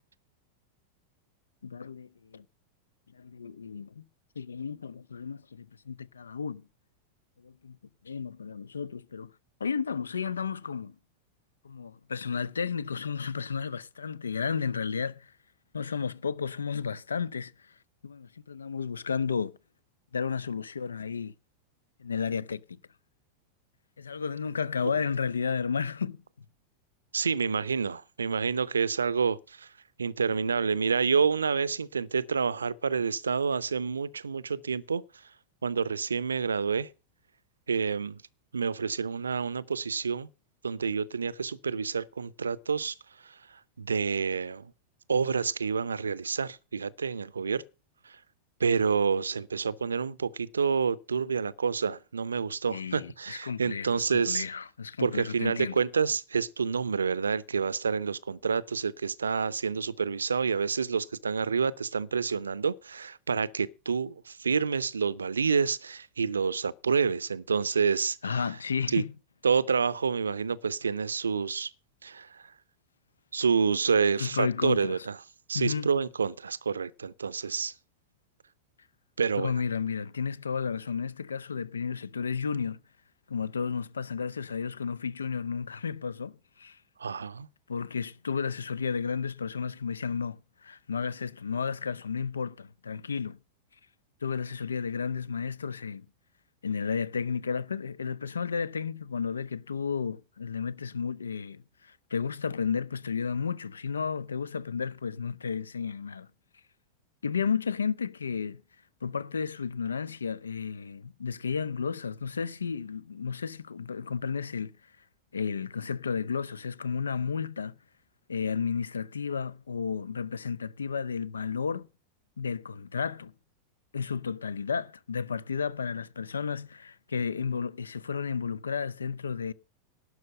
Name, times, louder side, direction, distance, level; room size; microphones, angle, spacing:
voice 1, 1.6-2.4 3.1-4.0 4.4-6.6 7.4-7.8 8.0-9.3 9.6-11.0 11.6-15.3 15.7-17.7 18.0-19.6 20.1-21.3 22.0-22.8 24.0-26.2 52.7-55.8 68.2-69.1 74.2-75.1 75.5-75.9 79.4-82.8 83.3-86.8 87.7-93.4 94.2-96.1 96.6-106.3 107.2-108.6 109.0-114.7 115.3-117.7 118.3-121.9 122.4-123.3 123.9-129.5, left 6 dB, 70° left, 0.5 m, -32 dB
voice 2, 27.1-29.7 30.0-35.0 35.6-36.9 37.7-38.2 38.5-40.3 40.6-43.0 43.2-43.3 43.8-44.7 45.1-47.6 48.1-48.2 48.6-54.5 55.0-68.4 68.9-69.0 69.4-71.7 72.0-72.4 73.3-75.2 75.5-77.7 79.2-79.5 87.0-87.5, right 5 dB, 75° right, 0.5 m, -28 dB
12.0 x 6.4 x 8.7 m
figure-of-eight pair, 90°, 0 cm